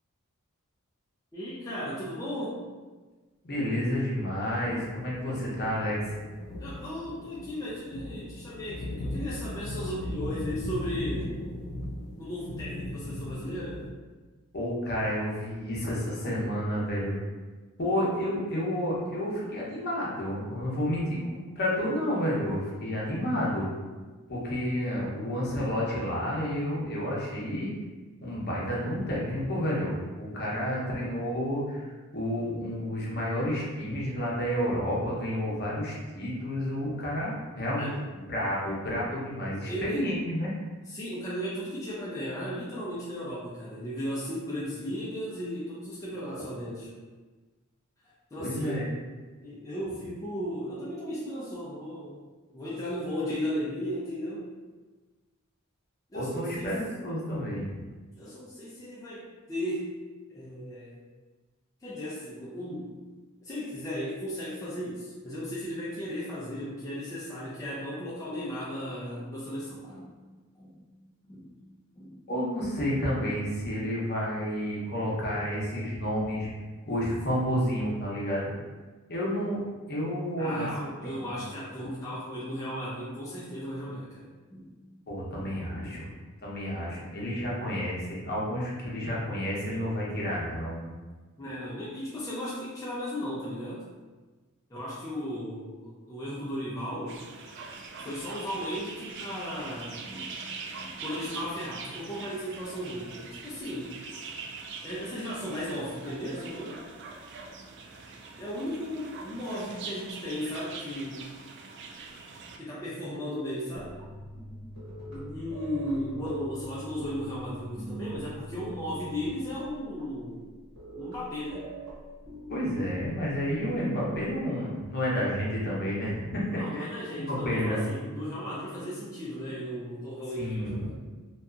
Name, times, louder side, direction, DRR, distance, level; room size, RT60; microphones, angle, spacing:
voice 1, 1.3-2.6 6.6-11.4 12.2-13.8 30.7-31.1 37.8-38.0 39.7-40.1 40.9-46.9 48.0-48.9 49.4-52.2 52.5-54.5 56.1-56.8 58.2-60.0 60.3-61.0 61.8-63.0 63.4-70.1 70.6-70.8 71.3-71.5 71.9-72.3 80.4-84.8 91.4-93.8 94.7-97.2 98.0-100.4 100.8-103.9 104.8-106.8 108.4-111.2 112.6-114.0 115.1-120.4 120.9-121.7 126.5-131.0, equal, 15° left, -8 dB, 0.4 m, -36 dB
voice 2, 3.4-6.0 14.5-17.1 17.8-23.7 24.3-27.7 28.2-31.9 32.1-40.5 48.4-48.9 56.1-57.8 72.3-76.5 76.8-78.5 79.1-79.6 79.9-80.7 81.2-81.4 85.1-86.0 86.4-90.8 122.5-126.4 126.7-126.8 127.3-127.8 130.4-130.9, equal, 50° left, -5 dB, 0.7 m, -30 dB
sound 1, 4.4-13.9, left 1 dB, 85° left, 0.4 m, -38 dB
sound 2, 97.1-112.6, right 4 dB, 55° right, 0.3 m, -43 dB
sound 3, 113.7-124.5 124.7-124.8, right 1 dB, 85° right, 1.1 m, -43 dB
2.7 x 2.3 x 2.3 m, 1.3 s
head